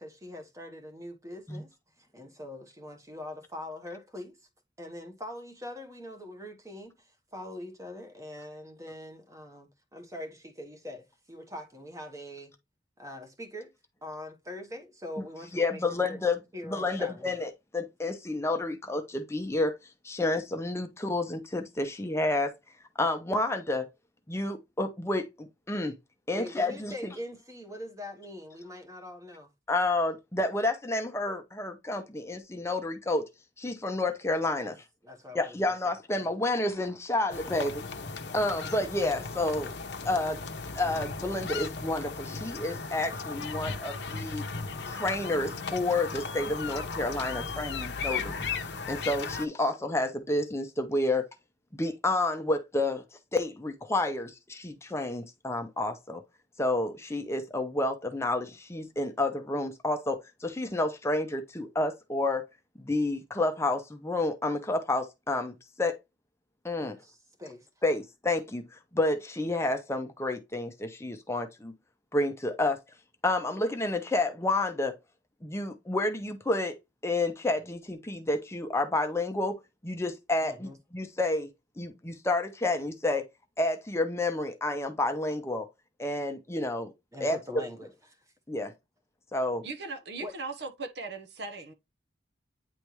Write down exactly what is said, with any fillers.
because she has started a new business. And so she wants you all to follow her, please. And then follow each other. We know the routine. Follow each other. And then, um, I'm sorry, Dashika, you said you were talking. We have a uh, speaker on Thursday. So we want you yeah, to make Belinda, sure Belinda Bennett, the N C Notary Coach, will be here sharing some new tools and tips that she has. Uh, Wanda, you uh, with mm, in Wait, when you say N C, what does that mean? We might not all know. Uh, that well, that's the name of her her company, N C Notary Coach. She's from North Carolina. That's what y- y'all know. I spend my winters in Charlotte, baby. Um, but yeah, so uh, uh, Belinda is wonderful. She is actually one of the trainers for the state of North Carolina training notary, and so she also has a business to where, beyond what the state requires, she trains um, also. So she is a wealth of knowledge. She's in other rooms also. So she's no stranger to us or the Clubhouse room. I mean, Clubhouse um, set mm, space. Space. Thank you. But she has some great things that she is going to bring to us. Um, I'm looking in the chat. Wanda, you where do you put in Chat G T P that you are bilingual? You just add, mm-hmm. you say, you, you start a chat and you say, add to your memory, I am bilingual. And, you know, and add the language. Yeah. So you can, you what, can also put that in setting.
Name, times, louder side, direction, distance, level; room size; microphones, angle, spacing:
voice 1, 0.0-1.7 2.0-4.4 4.8-12.6 13.0-13.7 14.0-16.2 16.5-17.3 26.3-29.5 34.6-34.7 35.0-35.6 36.2-36.3 66.8-67.7 80.4-80.8 87.1-88.2 90.2-90.3, left 1 dB, 15° right, 1.2 m, -43 dB
voice 2, 15.5-16.4 16.7-19.7 20.0-22.5 23.0-23.9 24.3-25.9 26.3-27.1 29.7-33.3 33.6-34.8 35.3-37.8 38.3-39.7 40.0-40.4 40.7-44.4 44.9-48.5 48.9-51.3 51.7-53.0 53.3-56.2 56.6-62.4 62.8-66.0 66.6-67.0 67.8-71.7 72.1-72.8 73.2-74.9 75.4-81.5 81.8-83.3 83.6-85.7 86.0-86.9 87.2-87.6 88.5-88.7 89.3-89.6, left 2 dB, 15° left, 0.6 m, -30 dB
sound 1, 37.3-49.5, left 4 dB, 60° left, 0.8 m, -36 dB
voice 3, 89.6-91.7, right 3 dB, 60° right, 0.9 m, -38 dB
9.2 x 3.4 x 3.0 m
head